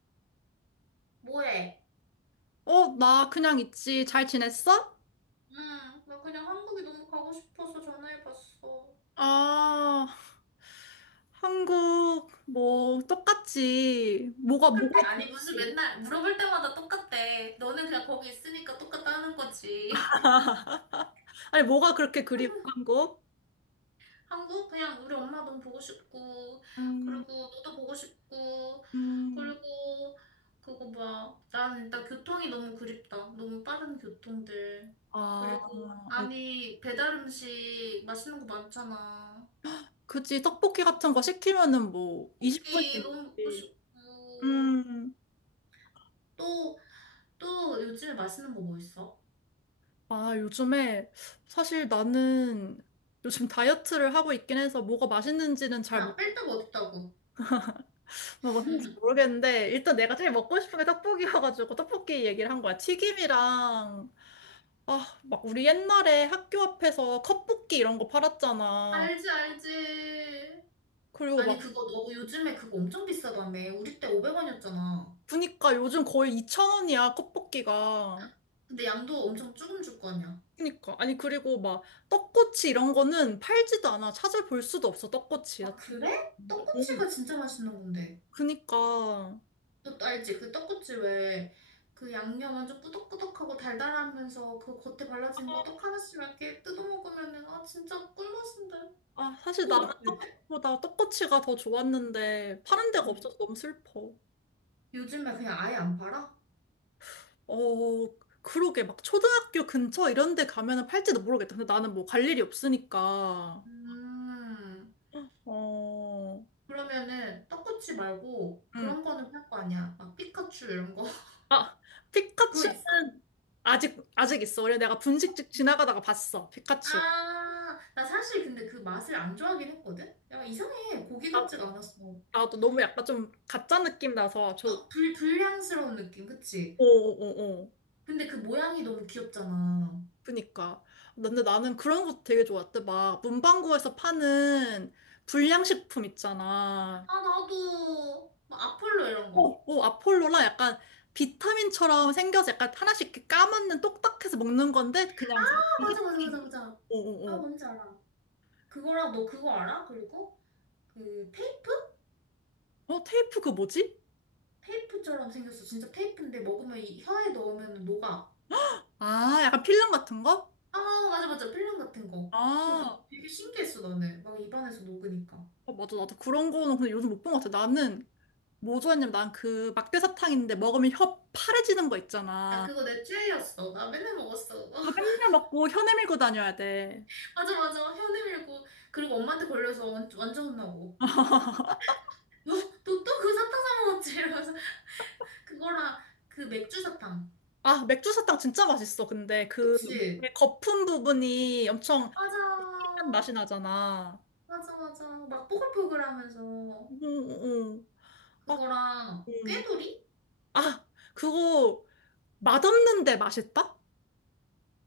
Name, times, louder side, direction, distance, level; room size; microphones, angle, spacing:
voice 1, 1.2-1.7 5.5-8.9 14.8-20.1 22.3-22.6 24.0-30.1 30.7-34.9 35.4-39.5 42.6-43.7 43.9-44.8 46.4-49.1 55.9-57.1 58.4-59.0 68.9-70.6 71.4-75.2 78.2-78.3 78.7-80.4 85.6-88.2 89.8-91.8 92.0-98.9 99.6-100.1 103.0-103.2 104.9-106.3 113.6-114.9 116.7-121.4 122.5-122.7 126.8-132.2 134.7-136.8 138.1-140.1 147.1-149.5 155.2-156.8 157.3-158.0 158.7-160.3 161.0-161.9 164.6-168.3 170.7-172.3 172.7-175.5 182.5-185.3 187.1-190.9 191.8-192.0 192.5-197.3 199.8-200.2 202.2-203.2 204.5-206.9 208.5-209.9, equal, 80° right, 5.2 m, -34 dB
voice 2, 2.7-4.9 9.2-10.3 10.7-10.9 11.4-15.1 19.9-21.1 21.3-23.1 26.8-27.2 28.9-29.5 35.1-36.3 39.6-43.0 43.4-43.6 44.4-45.1 50.1-52.8 53.2-56.1 57.4-57.8 58.1-64.1 64.4-64.6 64.9-69.1 71.2-71.6 75.3-78.3 80.6-81.8 82.1-85.7 86.7-86.8 88.4-89.4 95.5-95.6 99.2-99.9 100.5-104.1 107.0-107.2 107.5-108.1 108.4-113.6 115.1-116.4 118.7-118.9 121.5-123.1 123.6-126.9 131.3-131.5 132.3-134.8 136.8-137.7 140.3-140.8 141.2-144.9 145.3-147.1 149.4-150.8 151.2-155.4 156.9-157.4 162.9-163.9 168.5-170.4 172.3-173.0 175.7-178.0 178.6-182.7 184.8-187.0 191.0-192.0 197.6-200.0 200.4-202.1 203.0-204.2 206.9-207.8 208.5-208.6 209.3-209.6 210.5-210.8 211.2-211.8 212.4-213.7, left 4 dB, 55° left, 0.5 m, -27 dB
12.0 x 8.6 x 3.5 m
head